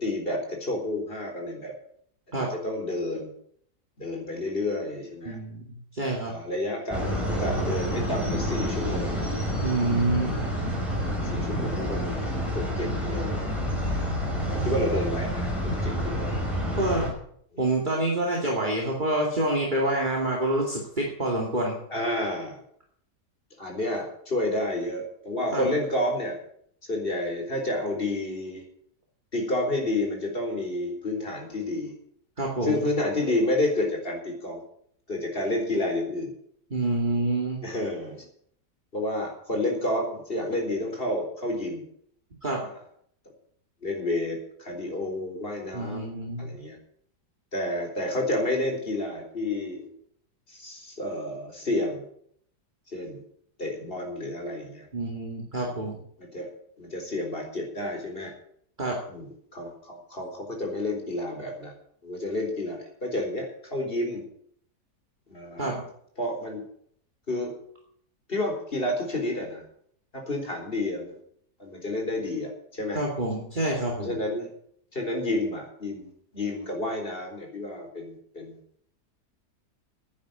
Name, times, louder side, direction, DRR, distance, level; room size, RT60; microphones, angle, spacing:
voice 1, 0.0-1.7 2.4-3.3 4.0-5.4 6.2-9.2 11.3-13.5 14.2-16.3 21.9-22.6 23.6-26.4 26.9-28.6 29.3-31.9 32.6-34.6 35.1-36.3 37.6-38.2 38.9-41.8 43.8-46.1 46.4-46.8 47.5-49.9 50.5-52.0 52.9-53.2 53.6-54.9 55.6-55.7 56.2-56.5 56.8-58.3 59.1-61.7 62.0-64.2 65.3-65.7 66.2-66.6 67.3-67.5 68.3-69.6 70.1-71.2 71.6-73.0 74.0-74.5 74.9-78.6, left 1 dB, 35° left, 1 dB, 4.1 m, -30 dB
voice 2, 5.2-6.3 9.6-10.4 16.8-17.1 17.6-21.8 25.5-25.7 32.4-32.8 36.7-37.6 42.4-42.6 45.7-46.5 54.9-56.0 58.8-59.0 65.6-65.8 72.9-74.1, right 1 dB, 30° right, -2 dB, 2.7 m, -27 dB
sound 1, 6.9-17.1, equal, ahead, 5.2 m, -28 dB
10.5 x 9.4 x 9.5 m, 0.66 s
omnidirectional pair, 1.7 m